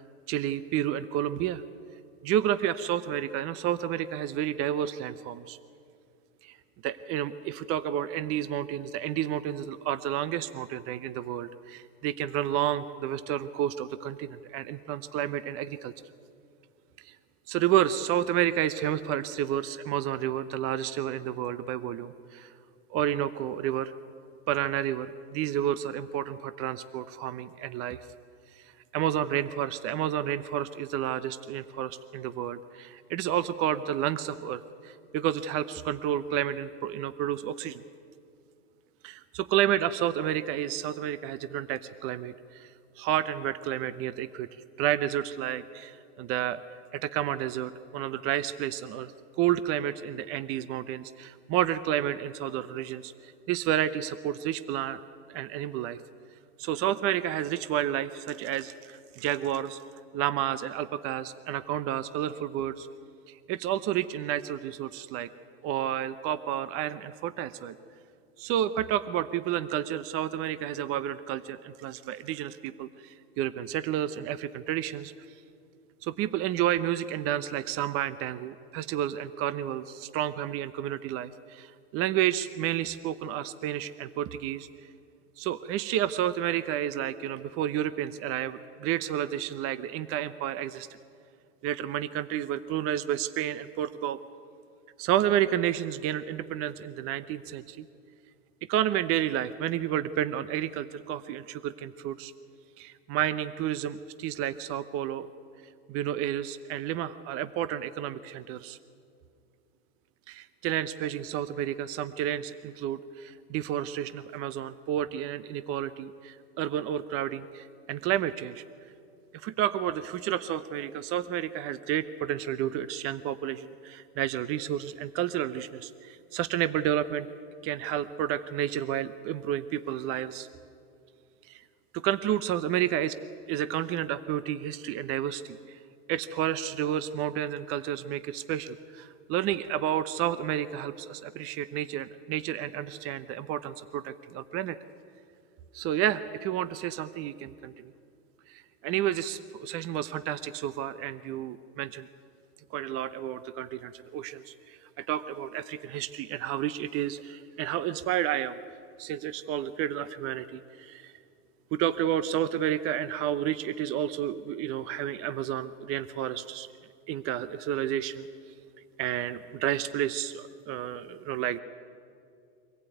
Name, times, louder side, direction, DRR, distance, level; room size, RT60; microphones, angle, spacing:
voice 1, 0.3-1.6 2.2-5.6 6.4-6.6 6.8-15.9 17.0-17.1 17.5-22.5 22.9-23.9 24.5-28.0 28.9-37.8 39.0-42.7 43.0-44.5 44.8-46.6 46.9-49.1 49.4-55.0 55.3-56.0 56.6-59.8 60.1-62.9 63.3-65.3 65.6-67.8 68.4-75.1 76.0-84.7 85.4-90.9 91.6-94.2 95.0-97.8 98.7-102.3 102.8-105.3 105.9-108.8 110.3-118.6 119.3-127.3 127.6-130.5 131.5-131.6 131.9-133.2 133.5-135.8 136.1-144.8 145.7-147.7 148.5-152.1 152.7-158.6 159.0-161.1 161.7-166.7 167.1-168.3 169.0-171.6, right 11 dB, 40° right, 14 dB, 0.8 m, -30 dB
24.0 x 15.5 x 9.2 m, 2.4 s
hypercardioid pair, 110°, 33 cm